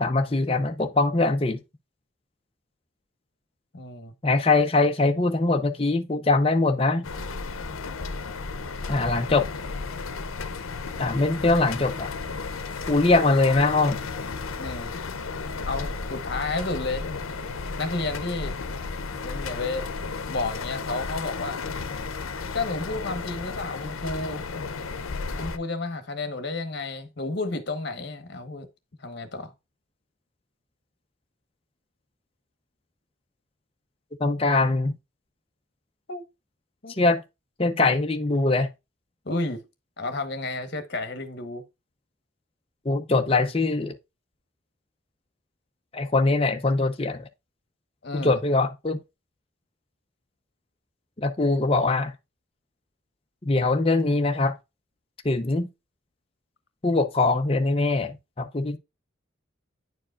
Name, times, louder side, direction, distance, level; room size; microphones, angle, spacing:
voice 1, 0.0-1.6 4.2-7.1 8.9-9.5 11.0-12.1 12.9-14.0 34.2-34.9 37.0-37.2 37.6-38.7 42.9-43.9 45.9-47.2 48.1-49.0 51.2-52.1 53.4-54.5 55.2-55.7 56.8-58.8, left 3 dB, 30° left, 0.6 m, -22 dB
voice 2, 3.7-4.1 14.6-14.9 15.7-17.1 17.8-18.6 19.2-19.9 20.3-21.6 22.5-24.5 25.4-28.7 29.0-29.5 36.1-36.2 36.8-36.9 39.2-39.6 40.0-41.6 48.0-48.4, left 3 dB, 55° left, 1.1 m, -31 dB
sound 1, 7.0-25.6, left 4 dB, 90° left, 0.7 m, -33 dB
9.7 x 4.7 x 2.3 m
head